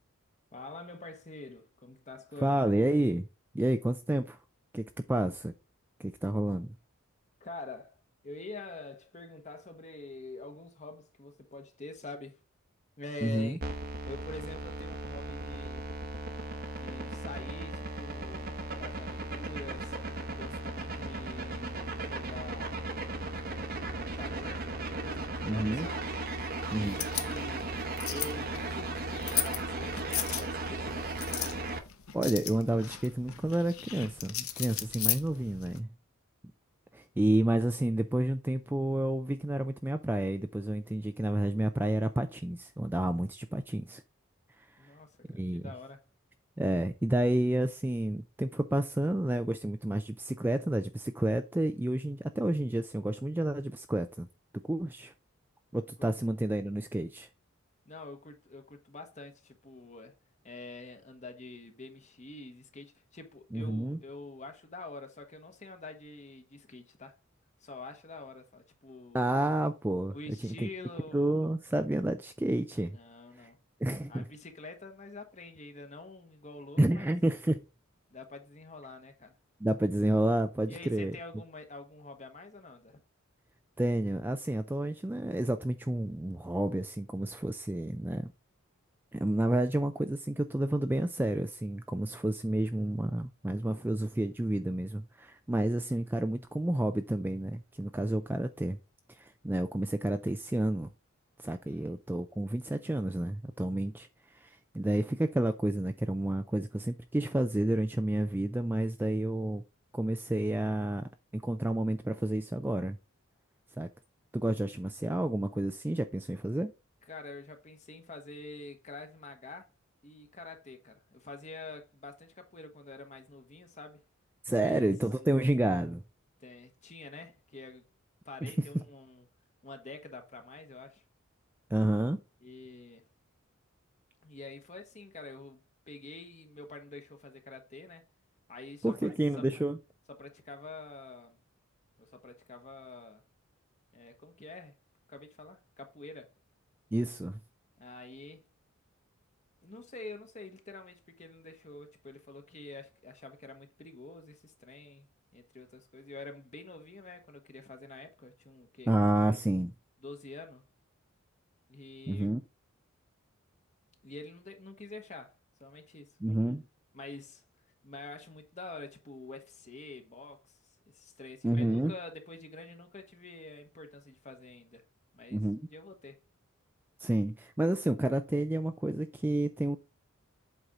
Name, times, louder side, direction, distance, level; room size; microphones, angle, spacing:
voice 1, 0.5-2.6 7.4-8.0 8.2-12.4 13.0-13.6 14.0-15.9 16.7-20.0 20.3-22.8 23.8-24.7 25.0-26.0 26.7-27.7 28.1-31.1 44.8-45.2 45.5-46.0 56.0-56.1 57.8-60.1 60.4-67.1 67.6-69.3 70.1-71.4 72.9-73.6 74.1-77.1 78.1-79.4 80.7-83.0 101.7-102.0 114.5-114.8 117.0-119.7 120.0-124.0 124.5-124.9 126.4-127.9 128.2-129.3 129.6-131.0 132.4-133.0 134.2-138.0 138.5-139.5 140.1-141.4 142.0-143.2 143.9-144.7 145.1-146.3 147.8-148.4 149.6-155.1 155.3-159.0 160.0-160.6 161.7-162.3 164.0-165.3 165.6-166.2 166.9-167.4 167.8-170.6 170.9-174.8 175.1-176.2, left 3 dB, 35° left, 1.1 m, -46 dB
voice 2, 2.4-3.3 3.5-4.4 4.7-5.5 6.0-6.7 13.2-13.6 25.4-25.9 26.7-26.9 32.1-35.9 36.9-44.0 45.3-45.6 46.6-54.3 54.5-55.1 55.7-57.3 63.5-64.0 69.1-70.1 70.4-70.7 71.1-73.0 73.4-73.5 73.8-74.2 76.8-77.6 79.6-81.2 83.8-88.3 89.1-98.8 99.2-100.9 101.4-104.1 104.4-109.6 109.9-113.0 113.8-113.9 114.3-116.7 124.4-126.0 128.4-128.5 131.7-132.2 138.8-139.8 146.9-147.4 158.9-159.7 162.1-162.4 166.2-166.6 171.4-171.9 175.3-175.6 177.0-179.8, right 1 dB, 10° right, 0.3 m, -30 dB
sound 1, 13.6-31.8, right 2 dB, 45° right, 0.9 m, -37 dB
sound 2, 26.8-35.8, left 12 dB, 85° left, 0.7 m, -36 dB
8.0 x 4.3 x 3.6 m
head